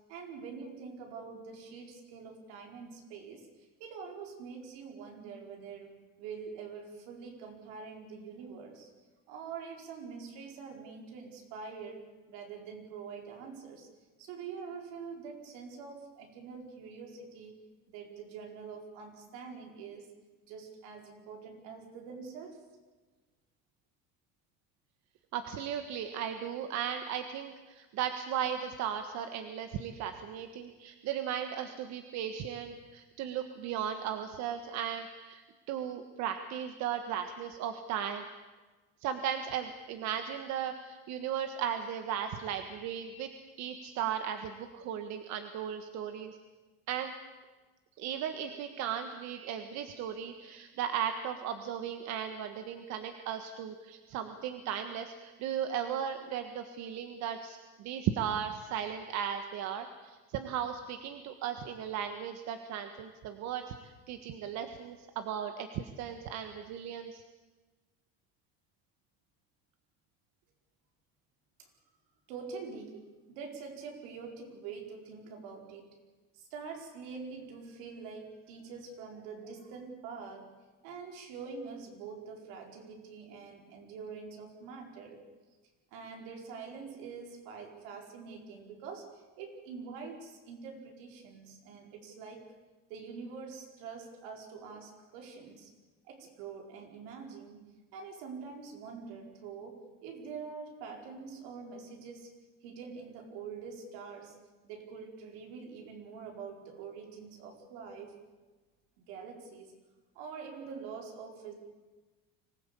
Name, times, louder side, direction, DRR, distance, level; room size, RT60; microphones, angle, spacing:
voice 1, 0.1-8.9 9.3-13.9 14.2-17.5 17.9-20.1 20.4-22.7 71.6-71.7 72.3-76.0 76.3-80.5 80.8-85.2 85.9-92.5 92.9-95.7 96.0-102.3 102.6-104.4 104.6-108.2 109.0-109.8 110.2-111.5, right 5 dB, 85° right, 2 dB, 5.1 m, -45 dB
voice 2, 25.3-35.4 35.7-38.2 39.0-43.3 43.6-46.4 46.9-47.1 48.0-67.2, right 9 dB, 60° right, 7 dB, 1.6 m, -36 dB
25.0 x 16.5 x 8.5 m, 1.3 s
cardioid pair, 135°, 31 cm